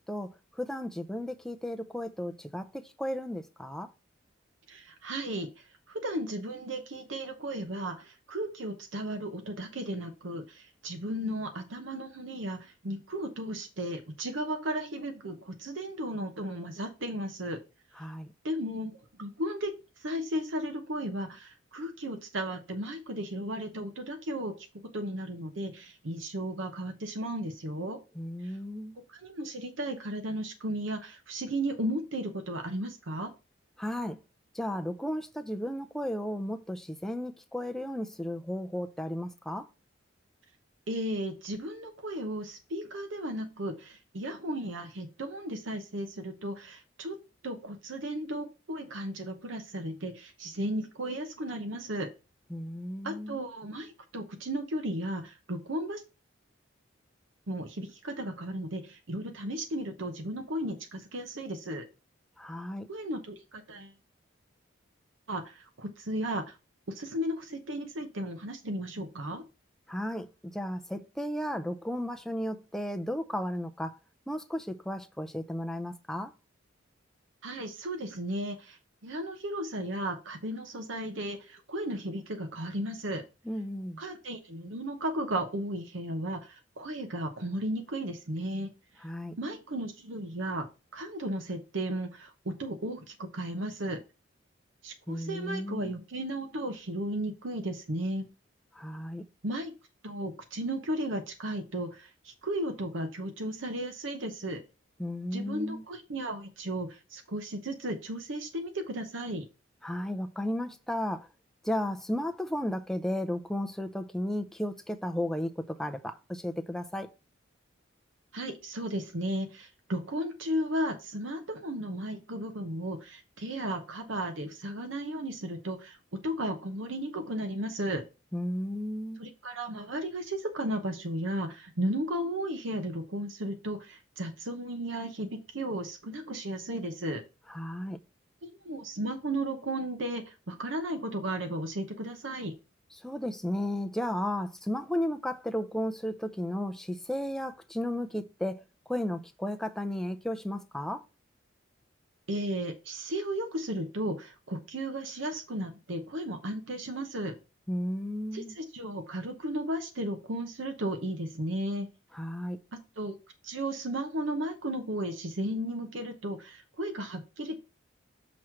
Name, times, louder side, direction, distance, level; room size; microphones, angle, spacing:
voice 1, 0.1-3.9 18.0-18.3 28.2-29.0 33.8-34.2 34.5-39.7 52.5-53.4 62.4-62.9 69.9-74.0 74.3-76.3 83.5-84.0 89.0-89.3 95.1-95.9 98.7-99.2 105.0-105.8 109.8-111.3 111.6-117.1 128.3-129.2 137.5-138.0 143.0-148.6 148.9-151.0 157.7-158.5 162.1-162.6, left 1 dB, ahead, 0.4 m, -34 dB
voice 2, 4.7-5.5 5.9-17.6 18.4-19.7 20.0-28.0 28.4-28.5 29.1-33.3 40.9-47.2 47.4-52.1 53.0-56.0 57.5-61.9 62.9-63.9 65.3-66.6 66.9-69.4 77.4-83.2 84.0-88.7 89.4-90.7 90.9-94.0 94.8-98.3 99.4-99.7 100.0-104.6 105.3-109.4 118.3-128.0 129.2-137.2 138.4-142.5 152.3-157.3 158.3-161.9 163.0-163.2 163.4-167.6, right 1 dB, 80° right, 0.9 m, -35 dB
6.1 x 3.2 x 5.8 m
head